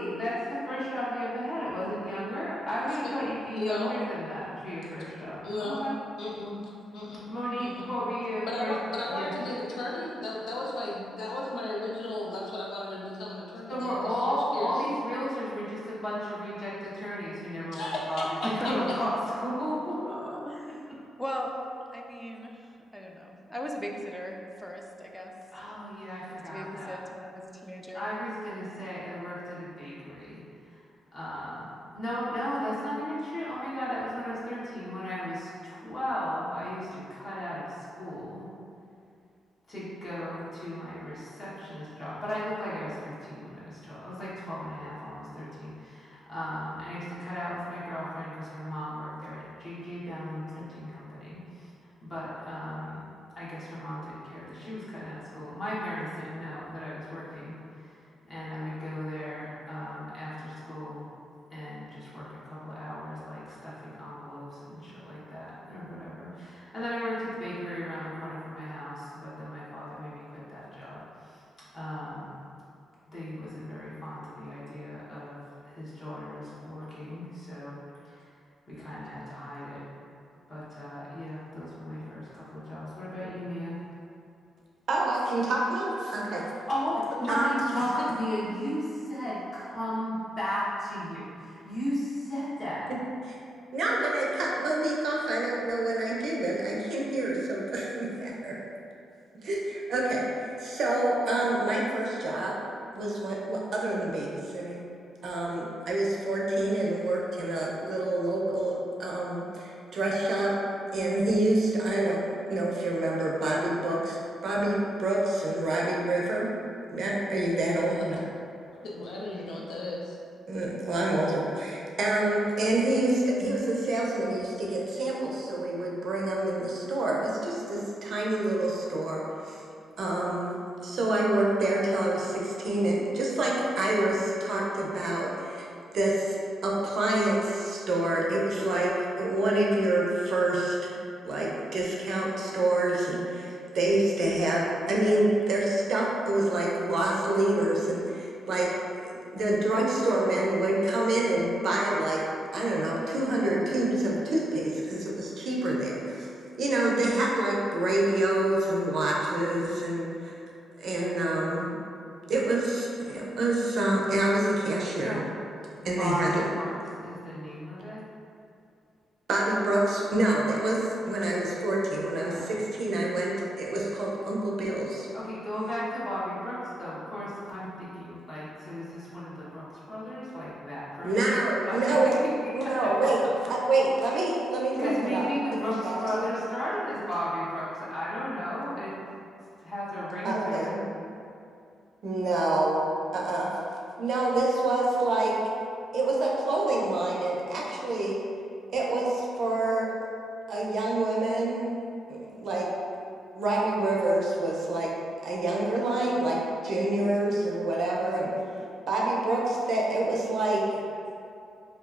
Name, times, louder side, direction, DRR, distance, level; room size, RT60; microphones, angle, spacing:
voice 1, 0.0-6.0 7.2-8.7 9.1-9.3 13.7-20.1 25.5-27.0 27.9-30.9 31.1-38.5 39.7-53.1 53.3-61.1 61.5-71.4 71.7-72.3 73.1-75.4 75.6-77.8 78.1-78.2 78.7-79.8 80.5-83.8 86.4-92.9 165.0-165.2 165.8-168.0 172.2-172.5 175.1-181.3 181.6-183.1 184.8-189.0 189.6-190.8, equal, 45° left, -9 dB, 1.0 m, -35 dB
voice 2, 3.6-4.0 5.4-5.8 6.2-6.6 6.9-7.3 7.6-7.9 8.5-14.0 14.5-14.7 17.7-18.0 21.2-21.6 87.2-87.3 117.5-118.1 118.8-120.2, left 2 dB, 80° left, -3 dB, 0.5 m, -35 dB
voice 3, 18.4-18.9 20.0-20.8 21.2-21.5 21.9-25.3 26.3-28.0, equal, ahead, 0 dB, 0.3 m, -38 dB
voice 4, 84.9-86.4 87.3-87.6 93.7-98.6 99.4-102.6 102.9-104.8 105.2-110.5 110.9-114.2 114.4-116.5 116.9-118.2 120.5-129.6 130.0-130.6 130.8-135.7 135.9-136.4 136.6-141.0 141.2-152.2 152.5-156.3 156.6-160.3 160.8-161.7 162.3-165.2 165.8-166.4 169.3-175.1 181.0-182.2 182.5-183.2 183.5-185.3 185.5-186.2 190.2-190.8 192.0-192.8 193.1-193.5 194.0-195.4 195.9-198.2 198.7-199.9 200.5-201.7 202.1-202.7 203.3-204.9 205.2-208.3 208.9-210.6, right 2 dB, 70° right, -3 dB, 0.5 m, -27 dB
2.9 x 2.3 x 2.4 m, 2.5 s
cardioid pair, 75°, 0 cm